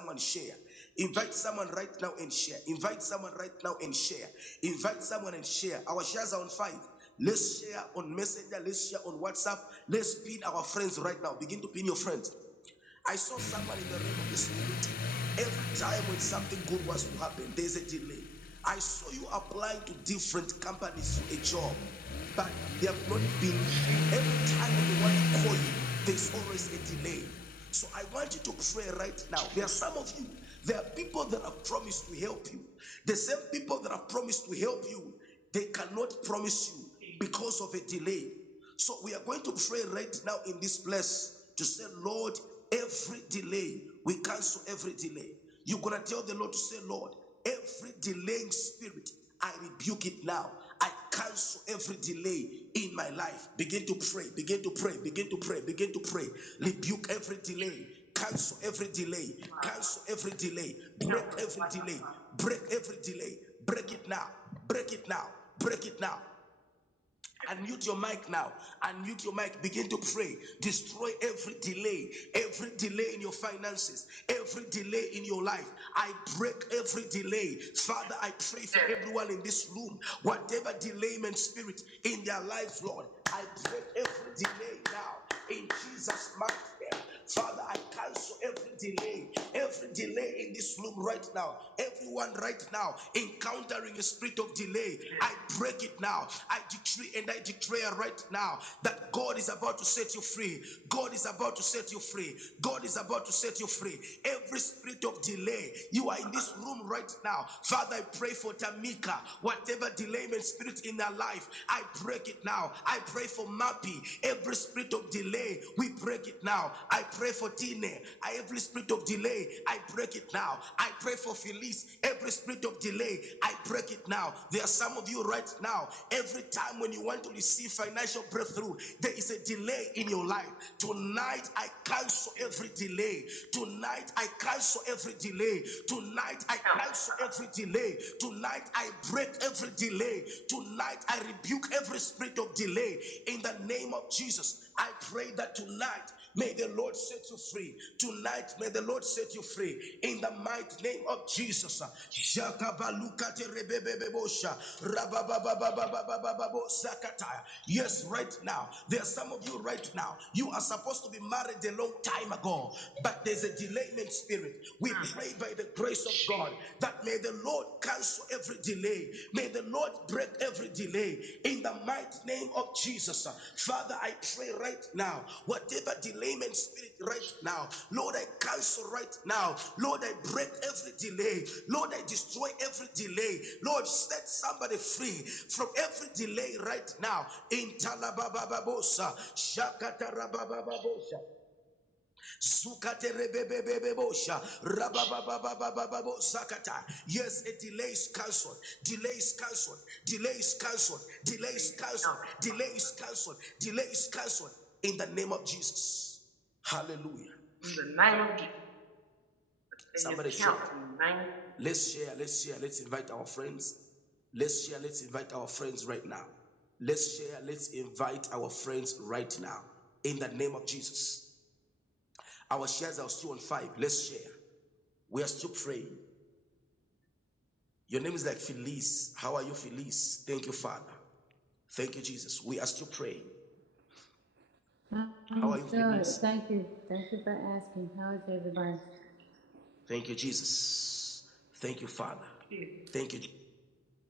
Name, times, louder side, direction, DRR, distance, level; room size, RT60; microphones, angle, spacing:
voice 1, 0.0-12.3 12.8-14.8 15.4-18.3 18.6-22.1 22.4-23.8 24.1-27.3 27.7-36.9 37.2-38.3 38.6-41.3 41.6-42.4 42.7-45.3 45.7-47.2 47.4-49.0 49.4-62.0 62.3-63.4 63.7-66.2 67.4-130.5 130.8-191.2 192.2-204.5 204.8-206.2 206.6-207.4 207.6-207.8 210.0-210.6 211.6-213.7 214.3-216.3 216.8-219.6 220.0-221.2 222.2-224.4 225.1-226.0 227.9-231.0 231.7-233.3 233.9-234.1 235.4-236.2 239.9-241.2 241.5-242.4 242.9-243.3, equal, ahead, 8 dB, 1.1 m, -37 dB
sound 1, 13.4-32.2, left 3 dB, 40° left, 0.7 m, -35 dB
voice 2, 23.7-24.1 37.0-37.2 57.6-57.7 59.5-59.7 61.1-61.2 61.6-61.7 62.0-62.1 78.7-79.0 95.1-95.2 136.6-136.8 137.2-137.3 152.1-152.2 164.9-165.0 166.1-166.4 177.2-177.3 194.9-195.1 201.6-201.7 202.0-202.2 207.6-208.5 209.9-211.3 242.5-242.8, right 5 dB, 85° right, 7 dB, 2.3 m, -32 dB
voice 3, 234.9-239.1 239.5-239.6 242.9-243.0, right 2 dB, 50° right, 10 dB, 0.7 m, -34 dB
27.0 x 19.5 x 7.4 m, 1.5 s
head